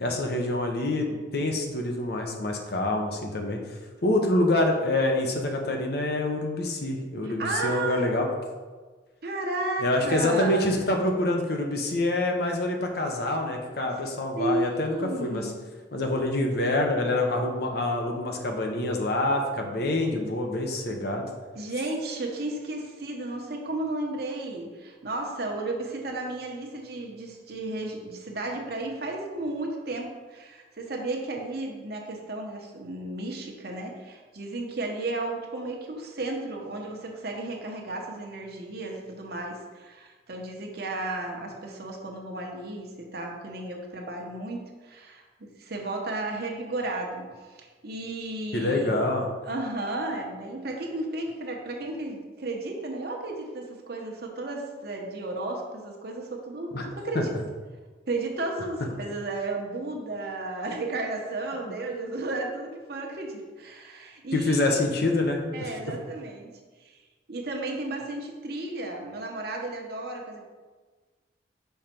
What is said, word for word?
essa região ali tem esse turismo mais, mais calmo, assim, também. Outro lugar é, em Santa Catarina é Urubici. Urubici é um lugar Ah, legal, porque eu acho que é exatamente isso que caraca! tá procurando, que Urubici é mais rolê pra casal, né? Que cara, o pessoal vai, até nunca fui, mas, Sim. mas é rolê de inverno, a galera arruma, aluga umas cabaninhas lá, fica bem de boa, bem sossegado. Gente, eu tinha esquecido, não sei como eu não lembrei. Nossa, o Urubici tá na minha lista de, de, de, regi- de cidade para ir faz muito tempo. Você sabia que ali, na questão, né, su- mística, né? Dizem que ali é o, tipo, meio que o centro onde você consegue recarregar suas energias e tudo mais. Então dizem que a- as pessoas quando vão ali, se tá, que nem eu que trabalho muito, você volta revigorado. Que E legal. aham, é bem. Para quem, para quem acredita, né? Eu acredito nessas coisas, eu sou todas é, de horóscopo, essas coisas, eu sou tudo, tudo acredito. Acredito em todas as coisas, é, Buda, reencarnação, Deus, Jesus, é, tudo que for, eu acredito. Que fizer E sentido, né? é, exatamente. E também tem bastante trilha. Meu namorado, ele adora fazer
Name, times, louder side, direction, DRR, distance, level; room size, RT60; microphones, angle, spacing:
voice 1, 0.0-3.6 4.0-8.3 9.8-15.5 15.9-21.3 48.5-49.3 56.7-56.9 57.1-57.2 64.3-65.7, left 2 dB, 60° left, 2 dB, 0.9 m, -26 dB
voice 2, 7.2-8.1 9.2-10.7 14.3-15.6 21.5-49.0 49.4-57.4 58.1-64.8 65.5-66.5 66.8-67.0 67.3-70.4, right 2 dB, 55° right, 1 dB, 1.1 m, -33 dB
5.7 x 5.1 x 4.4 m, 1.4 s
head